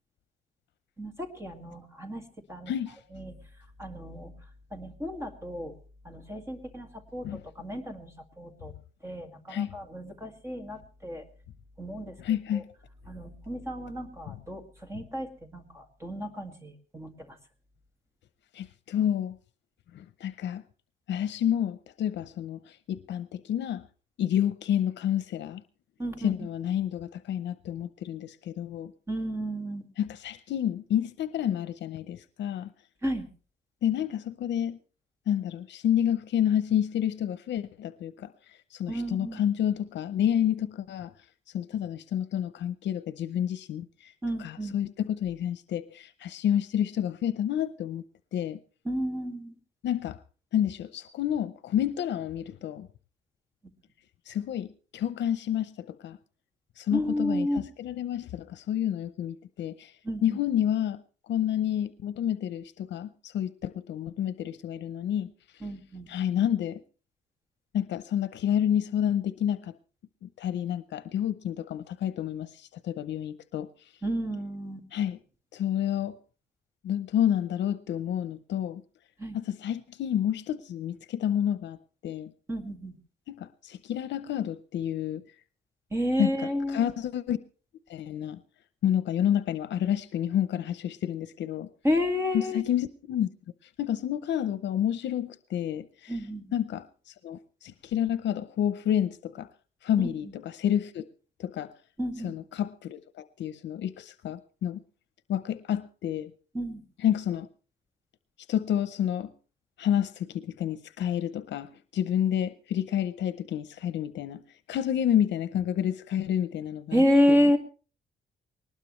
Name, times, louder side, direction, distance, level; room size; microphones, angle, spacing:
voice 1, 1.0-2.2 2.5-2.7 3.1-3.3 3.8-4.3 4.7-5.7 6.1-6.9 7.1-7.3 7.6-8.1 8.4-8.7 9.0-11.2 11.8-12.2 12.5-12.6 13.1-14.6 14.9-17.3 26.0-26.3 29.1-29.9 33.0-33.2 38.9-39.4 44.2-44.8 48.9-49.5 56.9-57.6 60.0-60.4 65.6-66.1 74.0-74.8 79.2-79.4 82.5-82.9 85.9-86.9 91.8-92.6 96.1-96.4 100.0-100.1 102.0-102.3 106.5-106.8 116.9-117.6, equal, 15° right, 2.0 m, -30 dB
voice 2, 2.7-3.0 7.2-7.4 9.5-9.7 12.2-12.7 14.3-14.4 14.9-15.0 18.5-19.4 19.9-20.6 21.1-23.8 24.2-25.6 26.2-28.9 30.0-32.7 33.8-34.8 35.3-38.3 38.7-41.1 41.5-44.1 44.4-48.0 48.3-48.6 49.8-50.2 50.5-52.9 54.3-56.2 56.8-59.9 60.2-61.0 61.3-65.3 66.1-66.8 67.7-69.7 70.2-73.9 74.9-75.2 75.5-76.2 76.8-78.8 79.3-81.8 82.0-82.3 83.3-85.2 86.2-87.4 87.9-88.4 88.8-91.7 92.3-93.3 93.8-96.3 96.5-99.5 99.8-101.1 101.4-101.7 102.2-104.8 105.3-106.3 107.0-107.5 108.5-109.3 109.8-114.4 114.7-117.5, left 10 dB, 75° left, 0.7 m, -29 dB
21.0 x 19.5 x 3.2 m
wide cardioid pair, 165°, 18 cm